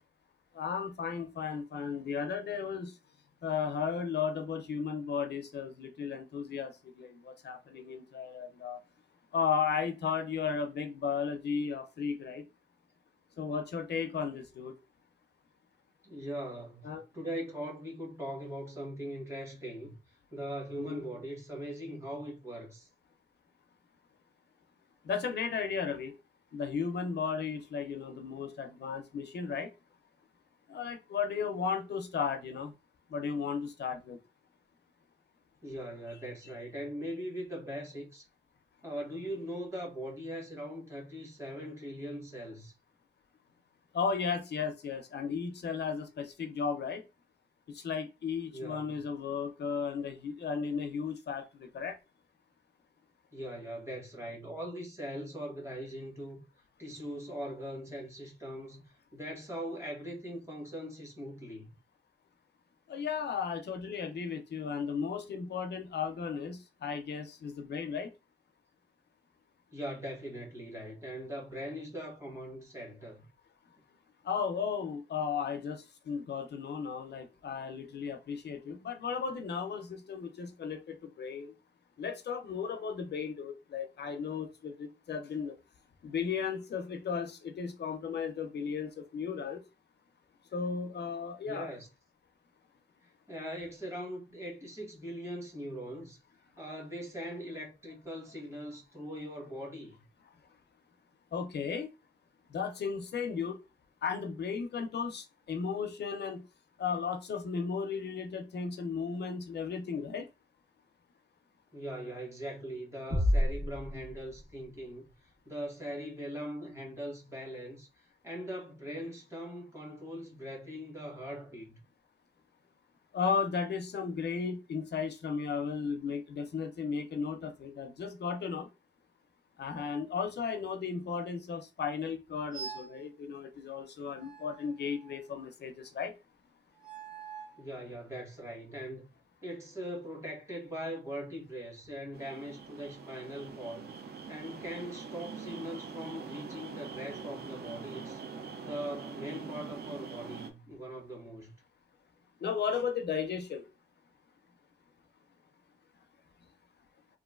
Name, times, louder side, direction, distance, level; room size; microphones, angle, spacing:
voice 1, 0.5-3.0 3.4-8.8 9.3-12.4 13.4-14.8 16.8-17.0 20.8-21.0 25.0-26.1 26.5-29.7 30.7-32.7 33.1-34.2 43.9-47.1 47.7-52.0 62.9-68.1 74.2-81.5 82.0-85.5 86.0-89.6 90.5-91.7 101.3-101.9 102.5-103.6 104.0-106.4 106.8-110.3 123.1-128.7 129.6-136.1 152.4-153.6, left 6 dB, 65° left, 0.4 m, -35 dB
voice 2, 16.0-22.9 35.6-38.2 38.8-42.7 48.5-49.0 53.3-56.4 56.8-61.7 69.7-73.3 91.4-91.9 93.3-96.2 96.6-100.0 111.7-115.1 115.5-121.8 137.6-139.1 139.4-143.9 144.3-148.2 148.6-151.5, equal, 15° right, 0.9 m, -41 dB
sound 1, 113.1-114.8, left 1 dB, 85° right, 1.7 m, -30 dB
sound 2, 132.5-133.0 134.2-135.4 136.8-137.6, right 7 dB, 40° right, 1.5 m, -45 dB
sound 3, 142.1-150.5, right 5 dB, 60° right, 0.4 m, -44 dB
3.0 x 2.4 x 2.3 m
wide cardioid pair, 175°, 19 cm